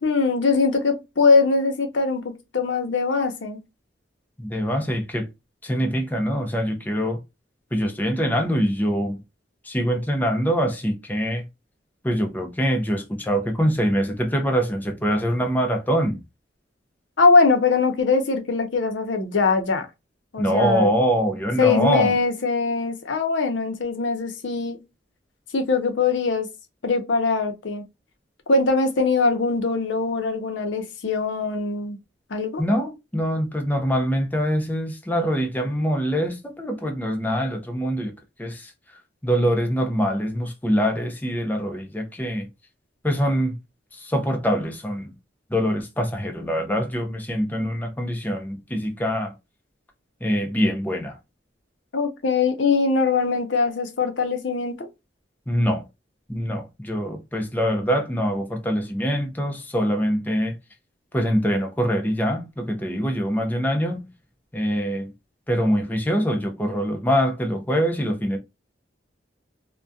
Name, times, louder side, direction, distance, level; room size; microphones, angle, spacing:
voice 1, 0.0-3.6 17.2-19.9 20.3-20.9 21.6-24.8 25.5-26.5 26.8-27.8 28.5-32.0 32.3-32.6 51.9-54.9, left 4 dB, 80° left, 0.7 m, -22 dB
voice 2, 4.4-5.3 5.6-7.2 7.7-9.2 9.6-11.4 12.0-16.2 20.4-22.1 32.6-38.1 38.4-38.7 39.2-42.5 43.0-43.5 43.9-45.1 45.5-49.3 50.2-51.2 55.5-55.8 56.3-60.6 61.1-64.1 64.5-65.1 65.5-68.4, equal, 10° left, 0.5 m, -24 dB
2.3 x 2.2 x 2.6 m
head